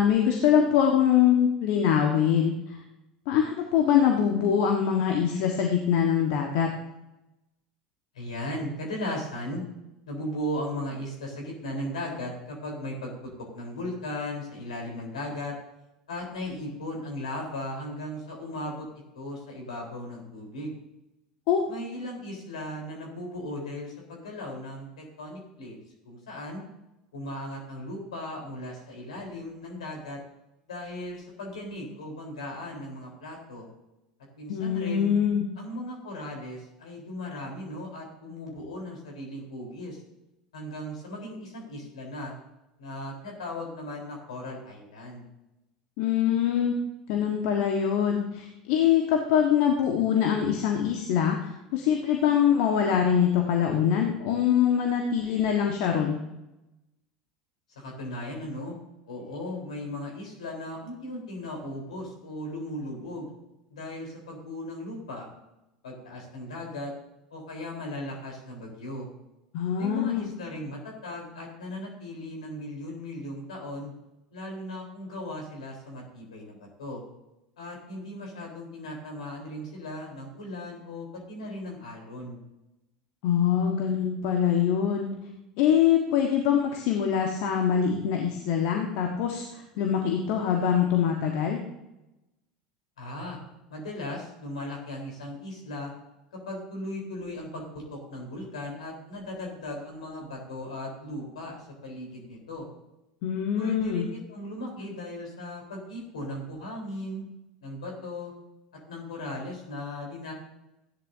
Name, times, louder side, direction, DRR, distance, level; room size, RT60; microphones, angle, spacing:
voice 1, 0.0-2.8 3.3-6.7 21.5-21.6 34.5-35.5 46.0-46.7 47.1-56.2 69.5-70.3 83.2-85.1 85.6-91.6 103.2-104.1, left 8 dB, 60° left, 1 dB, 1.5 m, -24 dB
voice 2, 8.1-9.6 10.1-13.1 13.4-15.5 16.1-18.9 19.1-20.7 21.7-25.8 26.0-26.6 27.1-30.2 30.7-33.6 34.3-35.1 35.6-40.0 40.5-42.3 42.8-45.2 57.8-58.7 59.1-63.3 63.7-65.3 65.8-66.9 67.3-69.1 69.8-73.9 74.3-77.0 77.6-82.4 93.0-93.4 93.7-95.9 96.5-102.7 103.6-107.3 107.6-108.3 108.9-110.3, left 1 dB, 75° left, 0 dB, 3.9 m, -37 dB
16.0 x 10.5 x 2.7 m, 0.94 s
figure-of-eight pair, 75°, 4 cm